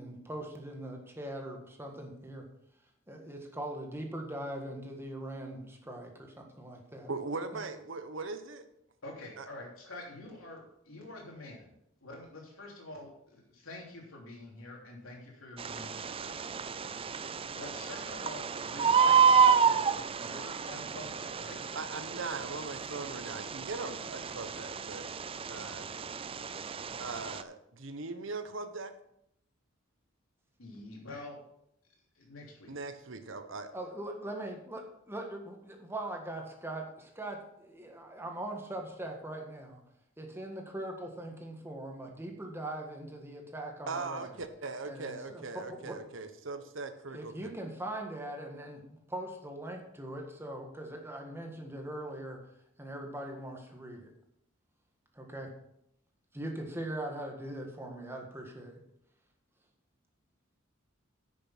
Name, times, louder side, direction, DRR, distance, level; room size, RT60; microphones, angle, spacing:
voice 1, 0.0-2.4 3.1-7.1 7.5-7.6 20.7-20.8 33.7-39.8 40.2-44.3 44.9-46.0 47.1-48.8 49.1-52.5 52.8-54.1 55.1-55.5 56.3-58.8, right 1 dB, 10° right, 2 dB, 1.6 m, -41 dB
voice 2, 7.1-8.7 9.4-9.5 21.7-25.1 25.5-25.9 27.0-28.9 32.7-33.7 43.9-47.5, right 3 dB, 65° right, 9 dB, 1.1 m, -40 dB
voice 3, 9.0-11.7 12.0-16.3 17.5-21.6 30.6-31.4 32.1-32.7, left 2 dB, 90° left, -1 dB, 3.2 m, -47 dB
Bird, 15.6-27.4, right 6 dB, 25° right, 0.4 m, -30 dB
10.5 x 6.5 x 5.9 m, 0.77 s
head